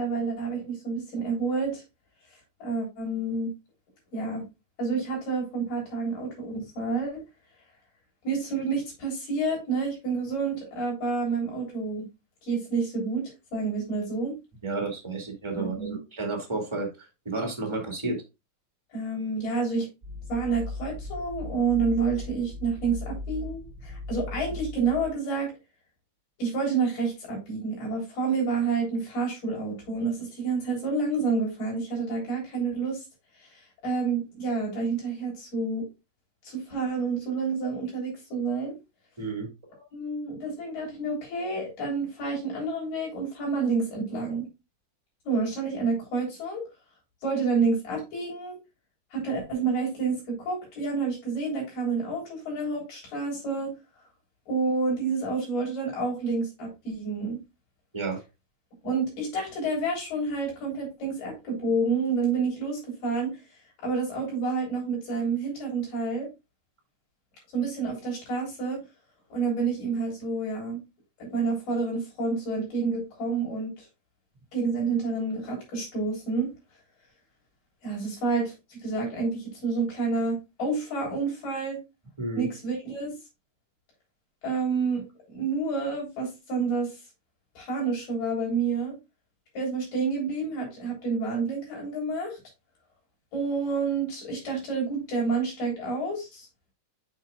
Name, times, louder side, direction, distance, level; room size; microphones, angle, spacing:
voice 1, 0.0-1.8 2.6-3.5 4.1-4.4 4.8-7.2 8.2-12.1 12.4-14.3 15.5-16.0 18.9-19.9 20.3-25.5 26.4-33.1 33.5-35.8 36.4-38.8 39.9-44.5 45.3-46.6 47.2-48.6 49.1-53.7 54.5-57.4 58.8-63.4 63.8-66.3 67.5-68.8 69.3-70.8 71.2-73.8 74.5-76.5 77.8-81.8 82.4-83.2 84.4-85.0 85.3-86.9 87.6-89.0 89.5-92.4 93.3-96.5, right 4 dB, 85° left, 5.4 m, -29 dB
voice 2, 14.6-18.2 39.2-39.5 57.9-58.2 82.2-82.5, right 3 dB, 10° right, 1.5 m, -31 dB
sound 1, 20.0-25.1, left 2 dB, 25° right, 1.4 m, -38 dB
8.8 x 6.3 x 2.4 m
omnidirectional pair, 3.8 m